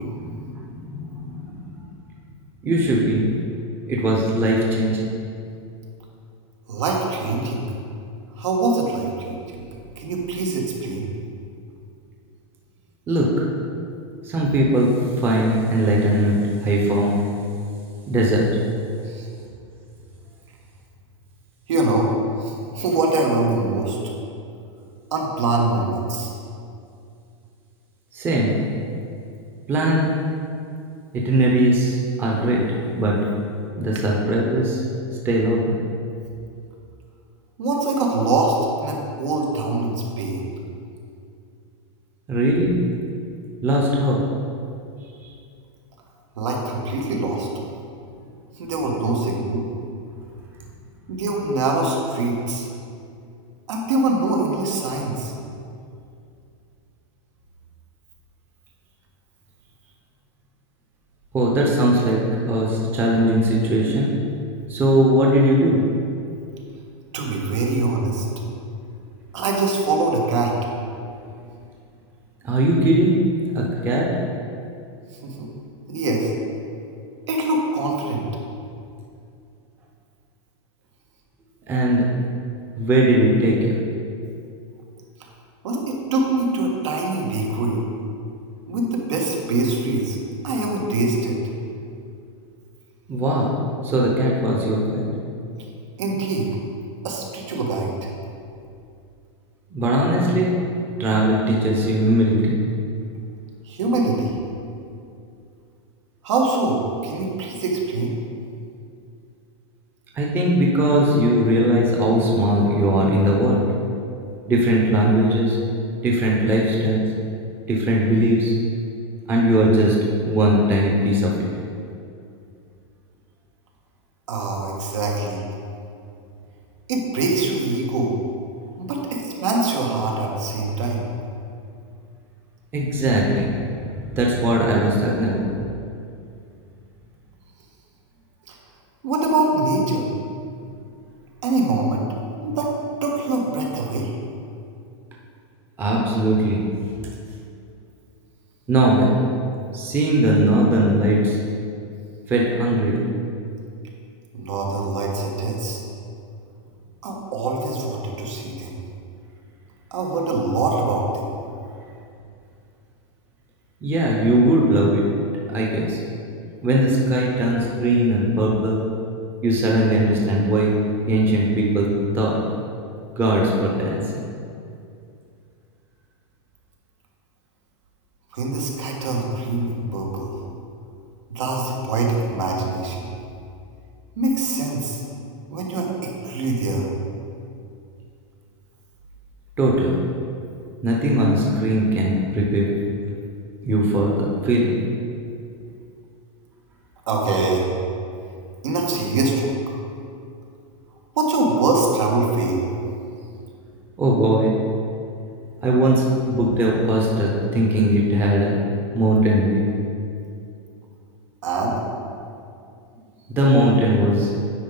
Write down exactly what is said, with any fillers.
You should be. It was life changing. Life changing? How was it life changing? Can you please explain? Look, some people find enlightenment, I found desert. You know, what I love the most? Unplanned moments. Same. Plan itineraries are great, but the surprises stay local. Once I got lost in an old town in Spain. Really? Lost how? Like completely lost. There was no signal. There were narrow streets. And there were no English signs. Oh, that sounds like a challenging situation. So, what did you do? To be very honest, I just followed a cat. Are you kidding? A cat? Yes, it looked confident. And where did it take you? Well, it took me to a tiny bakery with the best pastries I ever tasted. Wow, so the cat was your pet. Indeed, a spiritual guide. But honestly, travel teaches you humility. Humanity. How so? Can you please explain? I think because you realize how small you are in the world. Different languages, different lifestyles, different beliefs, and you are just one tiny piece of it. Ah, exactly. It breaks your ego, but expands your heart at the same time. Exactly. That's what I was talking about. What about nature? Any moment that took your breath away? Absolutely. No, man. Seeing the northern lights felt unreal. Northern lights intense. I've always wanted to see them. I've heard a lot about them. Yeah, you would love it, I guess. When the sky turns green and purple, you suddenly understand why ancient people thought gods were dancing. When the sky turns green and purple, that's the poetic imagination. Makes sense when you are actually there. Totally. Nothing on screen can prepare you for the feeling. Okay, enough serious talk. What's your worst travel fail? Oh boy, I once booked a hostel thinking it had a mountain view. And The mountain was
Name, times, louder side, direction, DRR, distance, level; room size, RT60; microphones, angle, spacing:
voice 1, 0.2-1.8 2.6-3.3 3.9-5.0 13.1-13.4 14.2-14.9 15.2-17.2 18.1-18.4 28.1-28.6 29.7-30.1 31.1-32.7 33.0-33.2 33.8-34.8 35.2-35.8 42.3-42.8 43.6-44.2 61.3-64.1 64.7-65.9 72.4-73.3 73.5-74.1 81.7-82.0 82.8-83.8 93.1-93.5 93.8-95.1 99.7-100.6 101.0-102.5 110.1-113.7 114.5-115.6 116.0-117.0 117.7-118.5 119.3-120.0 120.3-121.3 132.7-133.5 134.0-135.4 145.8-146.7 148.7-149.1 149.7-151.4 152.3-153.0 163.8-165.0 165.5-166.0 166.6-168.8 169.4-170.7 171.0-172.4 173.2-174.0 189.6-189.9 190.8-192.7 193.6-194.8 204.0-204.5 205.6-208.6 208.9-209.7 213.3-214.3, right 1 dB, 15° right, -2 dB, 0.7 m, -19 dB
voice 2, 6.7-7.7 8.4-9.7 10.0-11.1 19.0-19.3 21.7-22.1 22.4-24.0 25.1-26.3 37.6-40.5 46.4-47.5 48.6-49.7 51.1-52.7 53.7-55.3 67.1-68.3 69.3-70.6 75.2-75.5 75.9-76.3 77.3-78.2 85.6-87.8 88.7-90.2 90.4-91.4 96.0-96.5 97.0-97.9 103.6-104.4 106.2-108.1 124.3-125.4 126.9-128.1 128.8-131.1 138.5-138.6 139.0-140.1 141.4-142.1 142.4-142.7 143.0-144.1 154.3-155.8 157.0-158.8 159.9-161.3 178.3-180.4 181.3-183.0 184.2-185.0 185.5-186.9 197.1-197.7 198.6-199.5 201.2-202.7 211.4-211.8, right 2 dB, 85° right, -1 dB, 1.5 m, -23 dB
9.2 x 4.8 x 3.8 m, 2.5 s
supercardioid pair, 170°, 15 cm